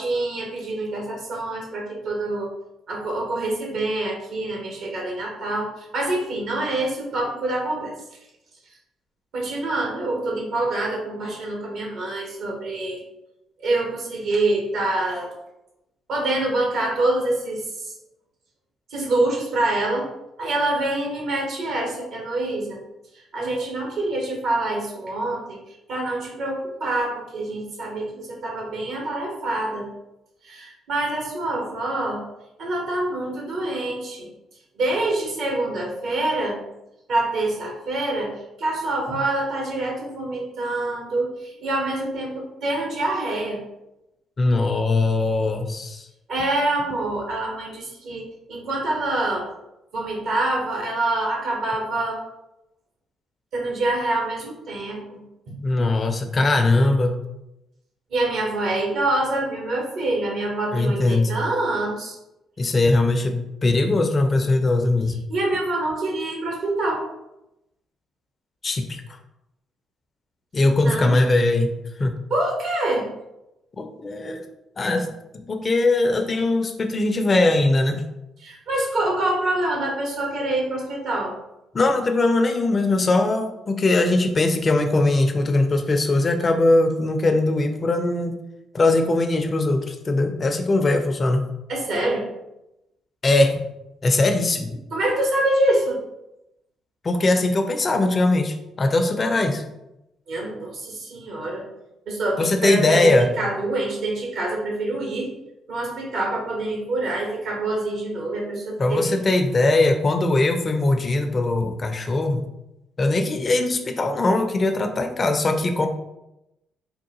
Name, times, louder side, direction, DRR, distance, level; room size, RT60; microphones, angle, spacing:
voice 1, 0.0-2.5 2.9-7.9 9.3-13.0 13.6-15.3 16.1-17.9 18.9-20.1 20.4-22.8 23.1-29.9 30.4-32.2 32.6-34.3 34.7-36.6 37.1-43.6 46.3-49.5 49.9-52.2 53.5-55.2 55.5-55.6 58.1-62.2 65.3-67.0 70.8-71.2 72.3-73.1 78.4-81.3 91.7-92.3 94.9-96.0 100.3-101.7 102.1-105.3 105.7-109.2, right 2 dB, 65° right, -1 dB, 1.1 m, -26 dB
voice 2, 44.4-46.1 55.6-57.2 60.7-61.3 62.6-65.2 68.6-69.0 70.5-71.7 72.0-72.1 73.8-74.5 74.8-75.1 75.3-78.0 81.7-88.3 88.7-91.5 93.2-93.6 94.0-94.8 97.0-99.6 102.4-103.3 108.8-112.5 113.0-115.9, left 2 dB, 40° left, 5 dB, 0.5 m, -20 dB
3.7 x 2.2 x 2.9 m, 0.90 s
hypercardioid pair, 50°, 0 cm